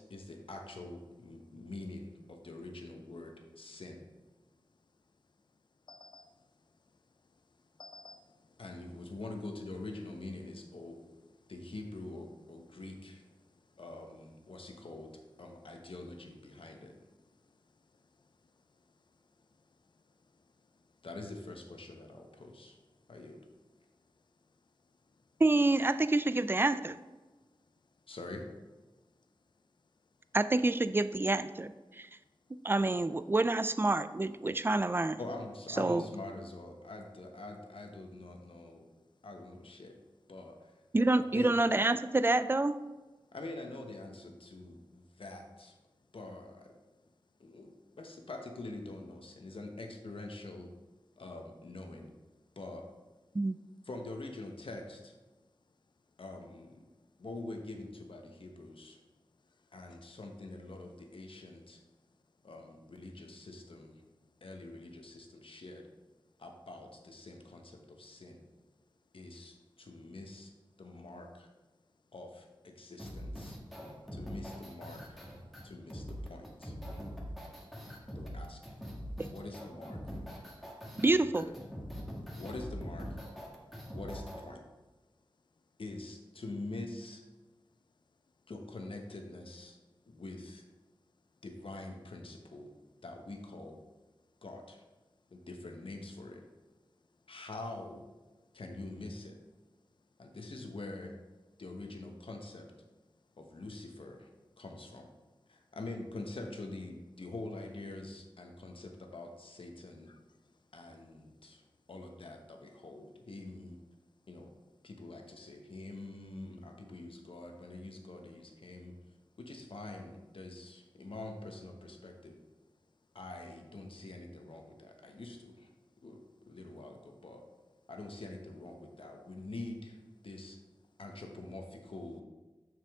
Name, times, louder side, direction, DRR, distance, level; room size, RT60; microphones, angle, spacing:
voice 1, 0.0-4.0 8.6-11.0 11.5-13.2 13.8-15.1 15.4-16.9 21.0-22.8 23.1-23.4 28.1-28.4 35.2-38.9 39.2-39.9 40.3-40.7 41.3-41.5 43.3-45.7 46.1-46.7 47.4-50.7 51.2-52.1 52.6-52.8 53.8-55.1 56.2-56.8 57.2-59.0 59.7-61.8 62.4-64.0 64.4-65.9 66.4-68.4 69.1-70.5 70.8-71.5 72.1-73.6 74.1-75.2 75.6-76.7 78.1-78.7 79.3-80.2 81.2-81.4 82.3-83.2 83.9-84.6 85.8-87.2 88.5-89.8 90.1-90.6 91.4-92.7 93.0-93.8 94.4-94.8 95.3-96.4 97.3-98.0 98.5-99.3 100.2-101.1 101.6-102.7 103.4-104.3 104.6-105.1 105.5-110.1 110.7-111.6 111.9-113.8 114.3-114.5 114.8-118.9 119.4-122.4 123.1-125.7 126.0-126.2 126.5-127.4 127.9-130.0 130.2-130.6 131.0-132.2, left 2 dB, 70° left, 3 dB, 1.0 m, -45 dB
voice 2, 5.9-6.8 7.1-8.6 11.4-11.5 13.4-13.8 17.3-20.9 23.0-23.1 25.1-25.2 27.6-27.7 59.4-60.0 110.1-110.2 110.5-110.6, left 3 dB, 55° left, 7 dB, 0.5 m, -61 dB
voice 3, 25.4-27.0 30.3-32.1 32.6-35.2 35.8-36.0 40.9-42.8 53.3-53.6 81.0-81.4, right 2 dB, 25° right, 13 dB, 0.3 m, -28 dB
sound 1, 73.0-84.4, equal, ahead, 1.5 m, -43 dB
6.7 x 6.3 x 3.6 m, 1.2 s
wide cardioid pair, 80°, 10 cm